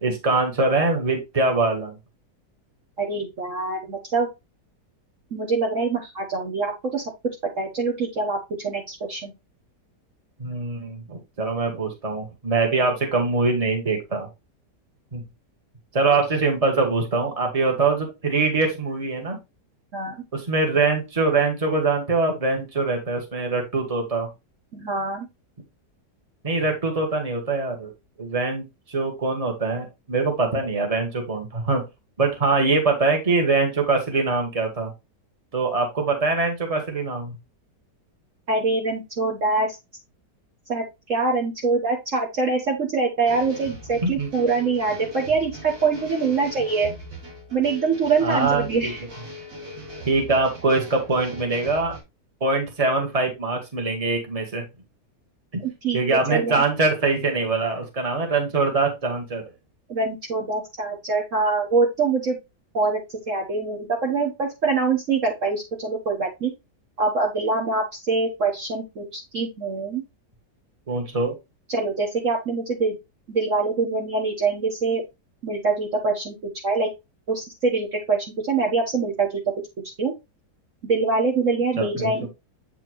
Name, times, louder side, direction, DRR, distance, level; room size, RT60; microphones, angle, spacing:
voice 1, 0.0-1.9 10.4-14.3 15.1-15.2 15.9-19.4 20.3-24.3 26.4-27.9 28.2-31.8 32.2-34.9 35.5-37.3 44.0-44.3 48.2-48.9 50.0-52.0 52.4-54.6 55.9-59.4 70.9-71.3 81.8-82.1, right 3 dB, 20° right, 3 dB, 1.5 m, -23 dB
voice 2, 3.0-4.3 5.3-7.0 7.6-9.3 19.9-20.2 24.7-25.3 38.5-39.8 40.7-46.9 47.5-49.0 55.6-56.0 56.3-56.6 59.9-62.4 62.7-63.0 63.3-66.5 67.0-70.0 71.7-73.0 73.3-75.0 75.4-76.3 76.6-76.9 77.3-79.4 80.0-80.1 80.8-82.3, right 4 dB, 50° right, 1 dB, 1.4 m, -24 dB
sound 1, 43.3-52.0, equal, 90° right, 3.6 m, -40 dB
7.9 x 4.5 x 2.9 m, 0.23 s
omnidirectional pair, 1.8 m